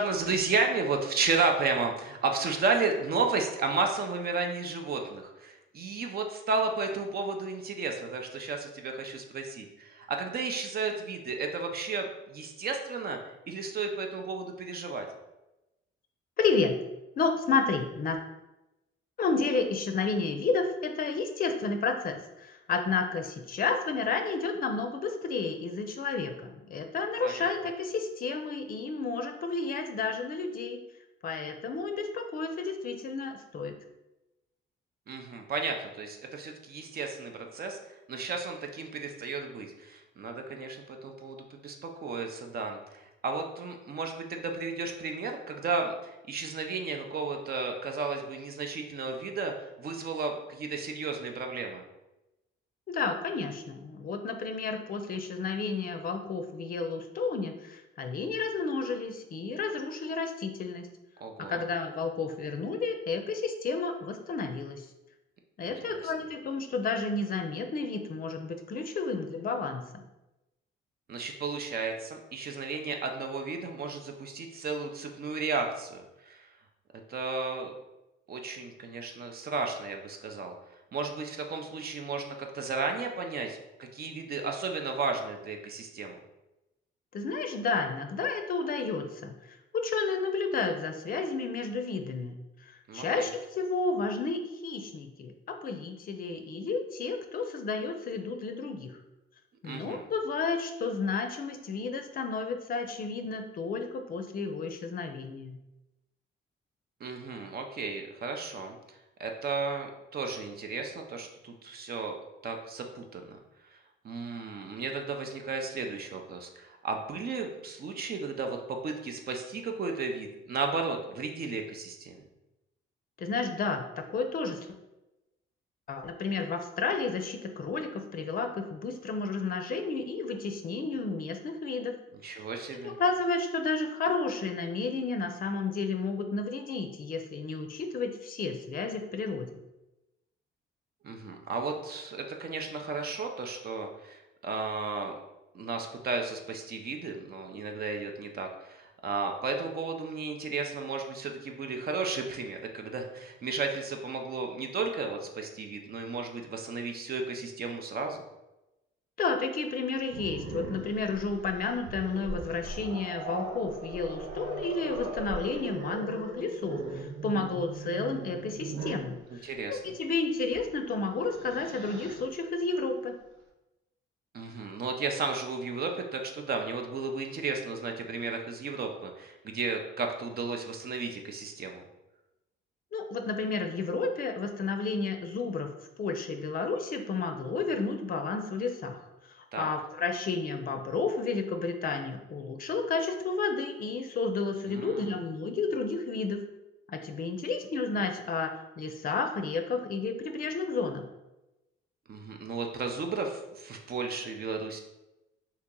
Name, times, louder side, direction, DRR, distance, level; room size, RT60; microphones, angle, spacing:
voice 1, 0.0-15.1 27.2-27.5 35.1-51.8 61.2-61.6 66.0-66.1 71.1-76.5 77.1-77.7 78.3-80.5 80.9-86.2 92.9-93.3 99.6-100.0 107.0-108.8 109.2-112.1 112.4-113.4 114.0-122.1 132.2-133.0 141.0-145.1 145.5-158.2 169.3-169.9 174.3-181.8 189.5-189.7 194.7-195.2 202.1-204.8, right 4 dB, 50° right, 4 dB, 0.6 m, -33 dB
voice 2, 16.4-16.8 17.2-18.2 19.2-30.8 31.2-33.7 52.9-60.9 61.4-64.8 65.6-69.8 87.1-92.4 92.7-99.0 99.6-105.6 123.2-124.7 125.9-131.9 132.3-132.4 132.7-139.5 159.2-173.1 182.9-185.7 186.0-189.0 189.3-196.5 196.9-201.1, left 4 dB, 45° left, 6 dB, 0.5 m, -31 dB
Growling, 160.1-169.1 170.5-170.7 171.1-172.2, right 3 dB, 85° right, 0.7 m, -39 dB
2.9 x 2.8 x 3.7 m, 0.96 s
cardioid pair, 90°, 20 cm